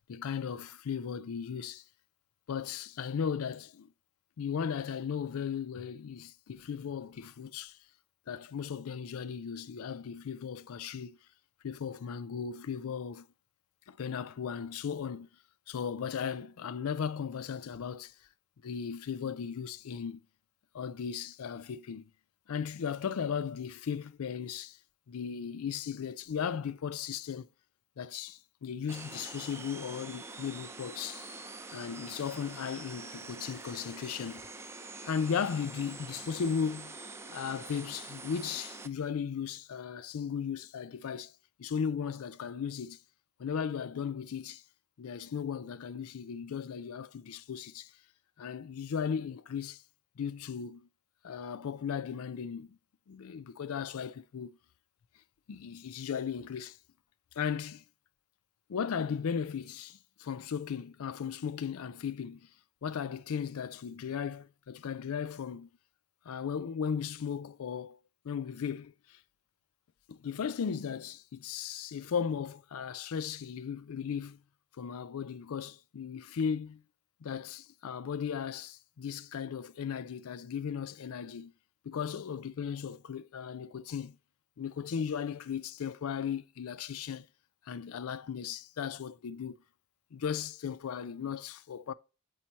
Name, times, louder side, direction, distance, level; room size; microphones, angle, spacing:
voice 1, 0.1-1.8 2.5-3.9 4.4-7.8 8.3-11.2 11.6-13.3 13.9-15.3 15.7-18.1 18.6-20.2 20.7-22.1 22.5-24.8 25.1-27.5 28.0-31.3 31.7-34.4 35.0-36.9 37.3-41.3 41.6-43.0 43.4-44.6 45.0-47.9 48.4-49.8 50.2-50.9 51.2-52.8 53.1-54.6 55.5-56.8 57.3-57.8 58.7-62.5 62.8-65.7 66.3-68.0 68.2-69.2 70.1-74.4 74.8-76.8 77.2-81.5 81.8-84.2 84.6-87.3 87.7-89.5 90.1-91.9, left 7 dB, 70° left, 0.4 m, -36 dB
sound 1, 28.9-38.9, right 3 dB, 10° right, 0.6 m, -45 dB
9.0 x 4.4 x 4.0 m
head